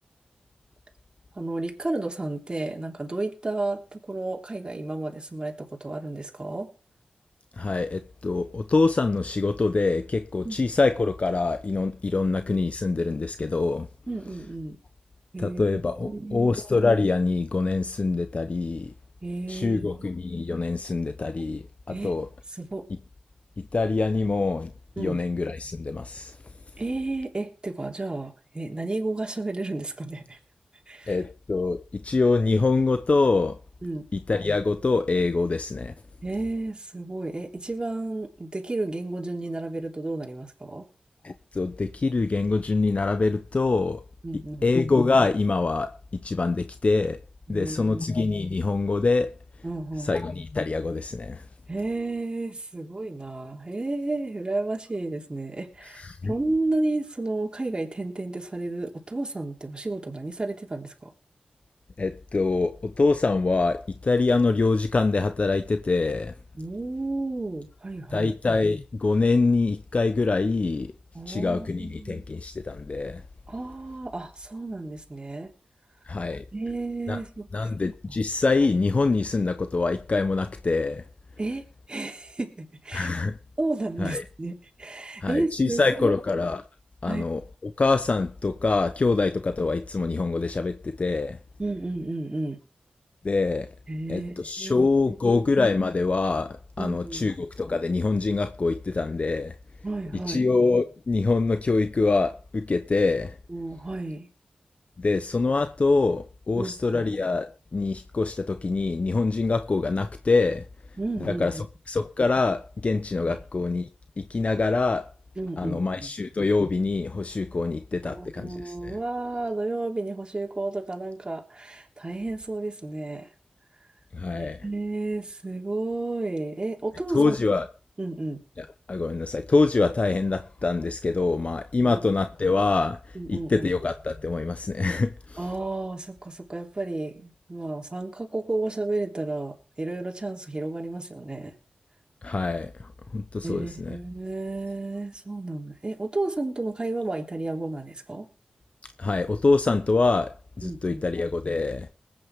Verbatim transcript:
あの、リカルドさんって、なんかどういったところ、海外今まで住まれたことはあるんですか？はい、えっと、お父さんの仕事で結構小さい頃からいろん、いろんな国に住んでるんですけど、うんうんうん。例えばおオーストラリアにごねん住んでたり、えー、中国によねん住んでたり、あえー、とすごっ。イ、イタリアにもうん。よねんぐらい住んでます。えー、え、てか、じゃあ、え、何語が喋れるんですかね？えっと、一応日本語とうん。イタリア語と英語ですね。えー、すごい。え、一番できる言語順に並べるとどうなりますか？えっと、できる言語順に並べると、いうん英語が今は一番できて、で、うん。その次に日本語で、うんうん。最後にイタリア語ですね。へえ、すごいな。へえ、羨ましいですね。え、そんなにその海外転々とされるお父さんってお仕事何されてたんですか？えっと、お父さんはイタリアの領事館で働いてて、おおー、はいはだいい。たいごねんにいっかいぐらい違おう国に転勤してたんで、ああ、あ、そうなんですね。はい。ええ、な、そっかなんでそっか。実際日本に住んだことはいっかいもなくて、えそうなんではい。すね。はい。え、小さいすごい。頃から、あはい。の、お母さんとか兄弟とかとはいつも日本語で喋ってて、うんうんうんうん。で、えっと、ええ、小ごぐらいまでは、あの、うん中国とかで日本人学校行ってたんで、うん。はいはい。一応日本の教育は受けて、おー、はい。で、その後、オーストラリアに引っ越した時に日本人学校がなくて、うんうんだからそ、そっから現地の学校に行きながら、うんうんうあの、毎ん。週土曜日に補習校に行ってたって感じですうね。わー、土曜日に補習校とかなんか大変そうですね。はい。えー、すごい。え、お父さん、当時は、うんうん。いや、あ、ごめんなさい。当時は大変だったんですけど、まあ、今となっては、うんう行っててよんうん。かったって思いますね。ああ、そっかそっか。やっぱり、まあ、さんカ国語喋れたらいろいろチャンス広がりますよね。はい。本当そうですね。ええ、そうなんだ。え、お父さんとの会話はイタリア語なんですか？はい。お父さんとはずっとイうんタリア語で、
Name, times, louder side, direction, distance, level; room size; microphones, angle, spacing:
voice 1, 1.3-6.7 10.4-10.6 14.1-14.8 15.3-15.8 16.1-16.5 19.2-20.1 21.9-22.2 22.5-22.8 25.0-25.2 26.8-30.4 30.9-31.2 33.8-34.0 36.2-40.9 44.2-44.6 47.5-48.0 49.6-50.1 51.7-61.1 66.5-68.3 71.1-72.3 73.5-75.5 76.5-77.7 78.1-78.2 81.4-83.1 83.6-86.2 87.1-87.3 91.6-92.6 93.9-95.4 96.8-97.3 99.8-100.5 103.5-104.3 106.6-107.0 111.0-111.6 113.3-113.4 115.4-116.1 118.0-123.3 124.3-127.5 128.0-128.4 131.8-132.0 133.1-133.7 135.4-141.5 143.4-148.3 150.6-151.0, right 2 dB, 30° right, 3.3 m, -32 dB
voice 2, 7.6-13.9 15.4-18.9 19.5-22.3 23.6-24.7 25.0-26.4 31.1-33.6 34.1-35.9 41.2-44.0 44.6-47.2 47.5-49.3 50.0-51.4 56.0-56.3 62.0-66.3 68.1-70.9 71.3-73.2 76.1-76.4 77.1-77.2 77.5-81.0 82.9-83.4 84.0-84.2 85.2-86.6 87.0-91.4 93.2-93.7 94.1-99.5 100.3-103.4 105.0-110.6 111.2-111.5 111.9-113.9 114.2-115.1 115.6-119.0 124.1-124.6 127.1-127.6 128.6-133.0 133.3-135.4 142.2-144.0 149.0-151.9, left 3 dB, 50° left, 0.8 m, -25 dB
20.5 x 9.0 x 3.6 m
cardioid pair, 50°, 3 cm